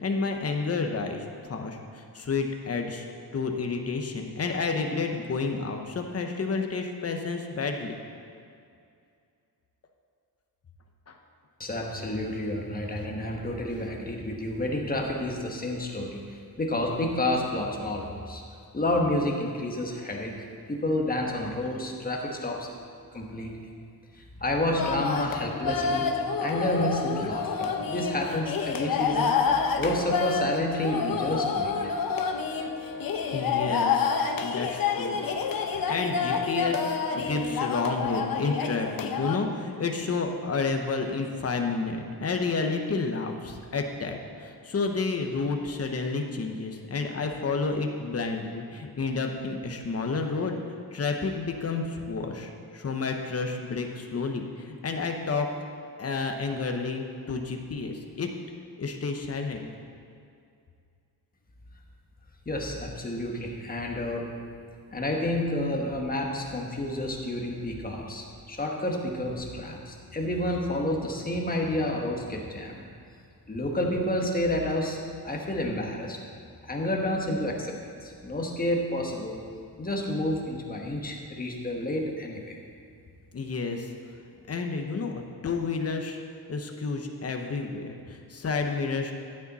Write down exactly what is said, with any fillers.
and my anger rise fast. Sweet adds to irritation, and I regret going out. So festival test patience badly. Yes, absolutely, you're right. I mean, I'm totally agreed with you. Wedding traffic is the same story because big cars block small roads. Loud music increases headache. People dance on roads. Traffic stops completely. I watch drama helplessly. Anger makes me laughter. This happens every season. Or suffer silently just wait. Yes, that's true. And G P S gives wrong route in traffic. You know, it show arrival in five minutes, and reality laughs at that. So the route suddenly changes, and I follow it blindly. End up in a smaller road, traffic becomes worse. So my trust breaks slowly, and I talk uh, angrily to G P S. It stays silent. Yes, absolutely. And uh, and I think uh, the maps confuse us during peak hours. Shortcuts become traps. Everyone follows the same idea, roads get jammed. Local people stare at us. I feel embarrassed. Anger turns into acceptance. No escape possible. Just move inch by inch, reach the lane anyway. Yes, and you know, two wheelers excuse everywhere. Side mirrors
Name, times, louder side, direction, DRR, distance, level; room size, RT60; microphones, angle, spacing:
voice 1, 0.0-3.1 3.3-7.9 11.1-11.2 33.3-35.2 35.6-50.6 50.9-55.5 56.0-58.3 58.8-59.7 83.3-84.2 84.5-86.2 86.5-89.1, left 4 dB, 40° left, 4 dB, 1.0 m, -30 dB
voice 2, 11.6-18.4 18.7-22.8 23.1-23.5 24.1-26.1 26.4-29.4 29.8-31.7 62.4-64.3 64.9-72.8 73.5-75.0 75.2-76.2 76.6-77.7 78.0-79.4 79.8-82.6, left 1 dB, 20° left, 0 dB, 1.3 m, -30 dB
sound 1, 24.8-39.4, left 5 dB, 60° left, 0.8 m, -28 dB
13.5 x 8.8 x 4.1 m, 2.4 s
wide cardioid pair, 170°, 39 cm